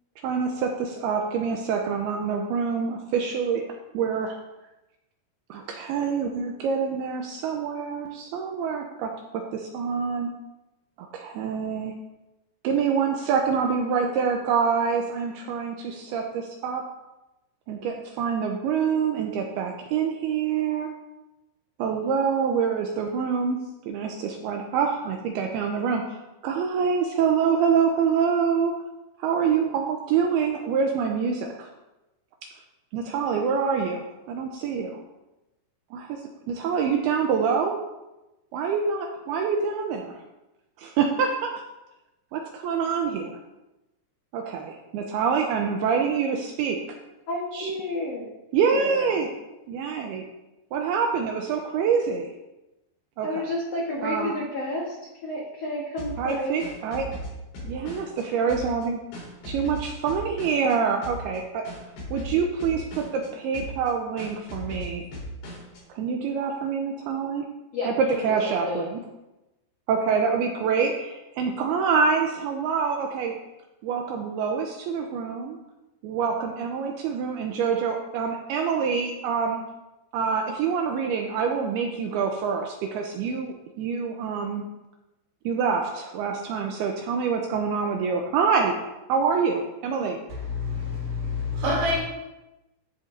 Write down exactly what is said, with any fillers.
Trying to set this up. Give me a second. I'm not in the room officially. We're okay. We're getting there somewhere. Somewhere. Got to put this on. Okay. Give me one second. I'll be right there, guys. I'm trying to set this up and get find the room and get back in here. Hello. Where is the room? Be nice to find. Ah, I think I found the room. Guys, hello, hello, hello. How are you all doing? Where's my music? Natalie, where are you? I don't see you. Why is it? Natalie, are you down below? Why are you not? Why are you down there? What's going on here? Okay, Natalie, I'm inviting you to speak. I'm here. Yay! Yay! What happened? It was so crazy. Okay. I was just like a regular um, guest. Can I? Can I come? I play? think I. Yes, the fairies are having too much fun here. Okay, but would you please put the PayPal link for me? Can you do that for me, Natalie? Yeah. I put the Cash App link. Okay, that would be great. And guys, hello. Okay, welcome Lois to the room. Welcome Emily to the room. And Jojo, um, Emily, um, uh, if you want a reading, I will make you go first because you, you, um. You left last time, so tell me what's going on with you. Hi, how are you, Emily? Hi.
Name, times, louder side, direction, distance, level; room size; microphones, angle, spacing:
voice 1, 0.2-3.6 3.9-4.4 5.5-9.1 9.5-10.3 11.0-11.9 12.6-16.8 17.7-20.9 21.8-23.6 23.9-28.7 29.2-31.7 32.9-35.0 35.9-37.8 38.5-40.2 40.8-41.5 42.3-43.3 44.3-46.8 47.5-47.7 48.5-49.3 49.7-50.2 50.7-52.3 53.2-53.3 54.0-54.3 56.2-57.1 57.6-59.0 59.4-61.7 62.1-65.1 65.9-67.5 67.9-69.0 69.9-73.3 73.8-75.6 76.0-79.6 80.1-84.6 85.5-88.7 89.1-90.2, right 6 dB, 85° right, 2.3 m, -26 dB
voice 2, 47.3-48.3 48.7-49.1 53.2-54.9 55.2-56.6 67.7-68.9, left 1 dB, 70° left, 1.5 m, -31 dB
sound 1, 56.0-58.2 58.5-60.7 61.0-61.4 61.7-63.3 63.5-63.9 64.2-65.8, equal, 90° left, 6.1 m, -38 dB
voice 3, 90.3-92.0, left 2 dB, 65° right, 4.0 m, -27 dB
14.0 x 7.5 x 2.6 m
omnidirectional pair, 5.1 m